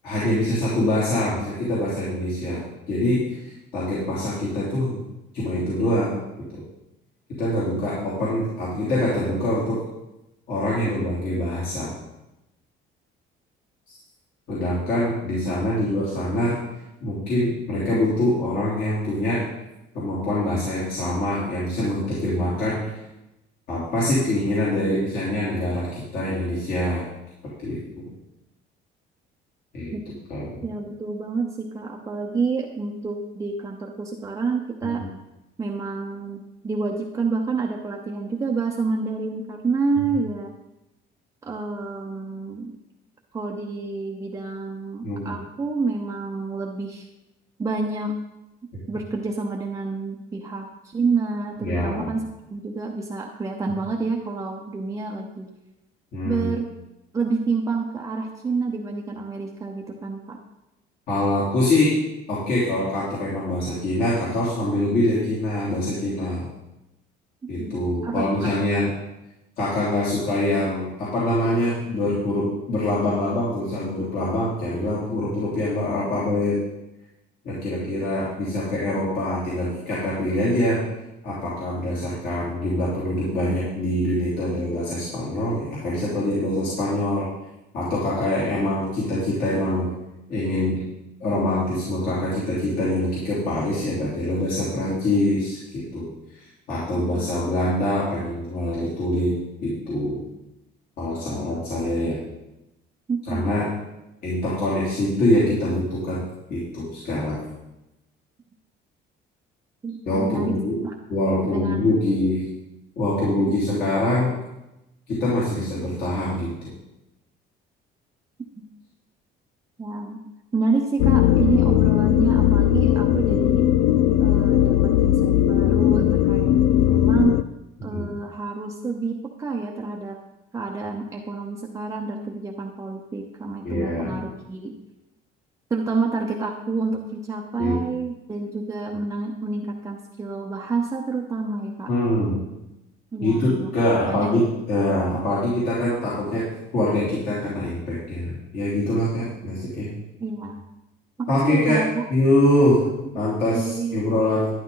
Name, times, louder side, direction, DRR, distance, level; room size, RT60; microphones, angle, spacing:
voice 1, 0.0-5.0 5.3-6.2 6.5-6.6 7.4-9.8 10.5-11.9 14.5-16.6 17.0-19.4 19.9-22.8 23.7-27.0 27.6-28.0 29.7-29.9 30.3-30.6 34.8-35.0 45.0-45.3 51.6-52.1 56.1-56.5 61.1-62.0 62.3-66.5 67.5-68.9 69.6-76.6 77.4-80.8 81.2-87.3 87.7-89.9 90.3-90.8 91.2-96.1 96.3-99.3 99.6-100.2 101.0-102.2 103.3-103.7 104.2-106.2 106.5-107.4 110.1-110.8 111.1-112.5 112.9-114.3 115.1-116.5 123.3-123.5 127.8-128.0 133.6-134.2 137.6-137.8 141.9-142.4 143.2-149.9 151.3-151.8 152.1-152.8 153.1-154.5, left 1 dB, 55° left, -8 dB, 3.3 m, -24 dB
voice 2, 30.6-35.0 35.6-40.5 41.4-42.7 43.3-47.1 47.6-48.1 48.9-52.2 52.5-55.5 56.2-56.7 57.1-60.4 67.4-67.7 68.0-68.5 97.1-97.3 101.3-101.5 103.1-103.6 109.8-110.9 111.4-111.9 118.5-118.7 119.8-120.2 120.5-123.6 124.2-127.4 127.8-130.2 130.5-134.7 135.7-141.9 143.1-143.7 144.1-144.4 150.2-150.6 151.2-152.0 153.5-154.0, right 4 dB, 15° right, -1 dB, 0.8 m, -28 dB
sound 1, 121.0-127.4, left 12 dB, 90° left, 0.5 m, -18 dB
12.0 x 10.5 x 3.9 m, 0.93 s
cardioid pair, 170°, 19 cm